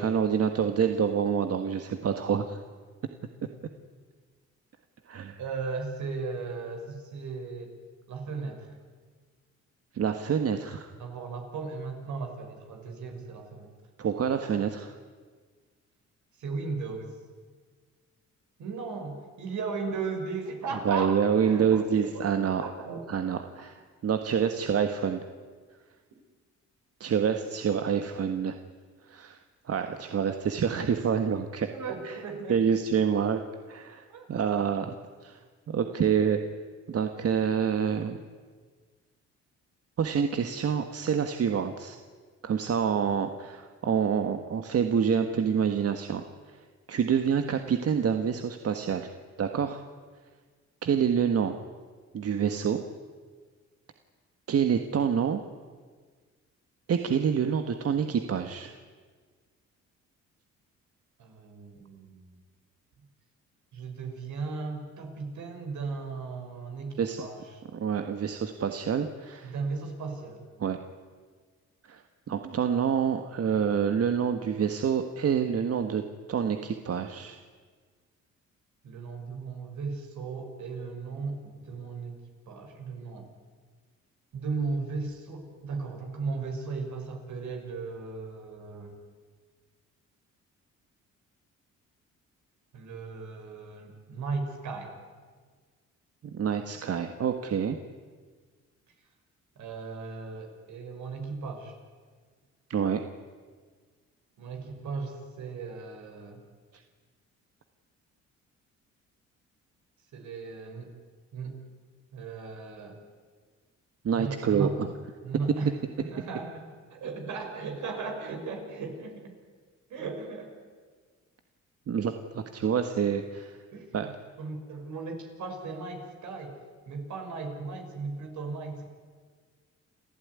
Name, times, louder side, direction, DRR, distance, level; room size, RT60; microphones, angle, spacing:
voice 1, 0.0-2.6 5.1-5.4 9.9-10.9 14.0-14.9 20.8-22.6 23.1-23.7 24.0-25.2 27.0-28.6 29.1-29.4 29.6-31.7 32.0-32.1 32.5-33.4 33.7-35.0 35.2-35.4 35.7-36.4 36.9-38.2 40.0-42.0 42.4-46.2 46.9-49.1 49.4-49.8 50.8-51.6 52.1-52.8 54.5-55.4 56.9-58.8 67.0-67.3 67.7-69.5 70.6-70.8 71.9-77.4 96.2-97.8 102.7-103.0 114.0-114.9 121.9-123.6 123.9-124.1, right 7 dB, 50° right, 7 dB, 1.6 m, -27 dB
voice 2, 5.4-7.8 8.1-8.8 11.0-13.7 16.4-17.2 18.6-23.1 31.7-32.8 34.1-34.3 43.0-43.1 50.9-51.0 61.2-62.3 63.7-67.6 69.4-70.5 78.8-82.2 82.5-83.3 84.3-89.0 92.7-94.9 99.6-101.8 104.4-106.4 110.1-110.9 111.3-111.6 112.1-113.0 114.1-114.7 115.2-116.6 116.9-119.4 119.9-120.5 123.7-123.9 124.4-126.6 126.9-128.8, right 4 dB, 75° right, 4 dB, 6.0 m, -36 dB
28.5 x 15.5 x 9.8 m, 1.5 s
cardioid pair, 90°, 30 cm